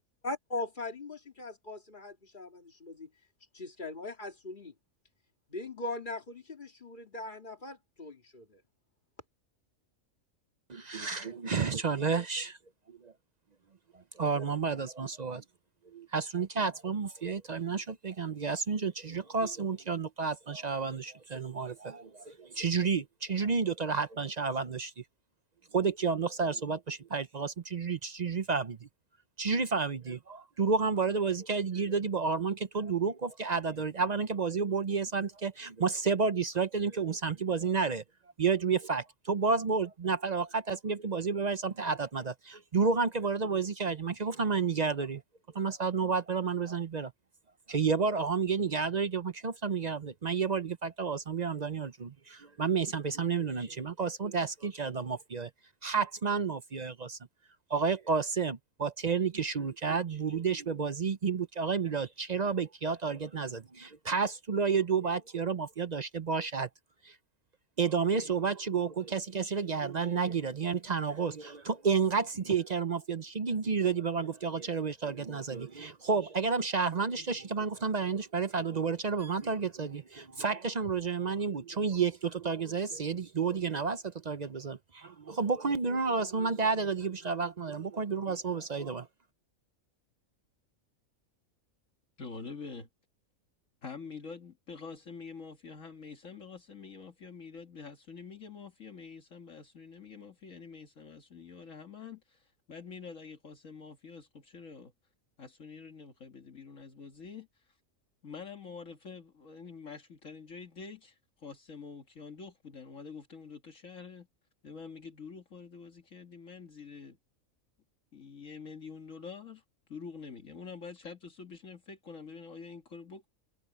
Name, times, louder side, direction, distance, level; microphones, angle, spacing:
voice 1, 0.2-3.1 3.5-4.7 5.5-8.6, left 2 dB, 35° left, 2.4 m, -40 dB
voice 2, 10.7-12.6 12.9-13.1 13.9-15.4 15.9-24.9 25.7-28.9 29.4-38.0 38.4-45.2 45.5-47.1 47.7-55.5 55.8-57.2 57.7-66.7 67.0-67.1 67.8-89.1, right 5 dB, 45° right, 0.6 m, -31 dB
voice 3, 92.2-92.9 93.8-104.9 105.4-107.5 108.2-114.3 114.6-117.2 118.1-119.6 119.9-123.3, left 5 dB, 65° left, 2.2 m, -46 dB
omnidirectional pair, 1.4 m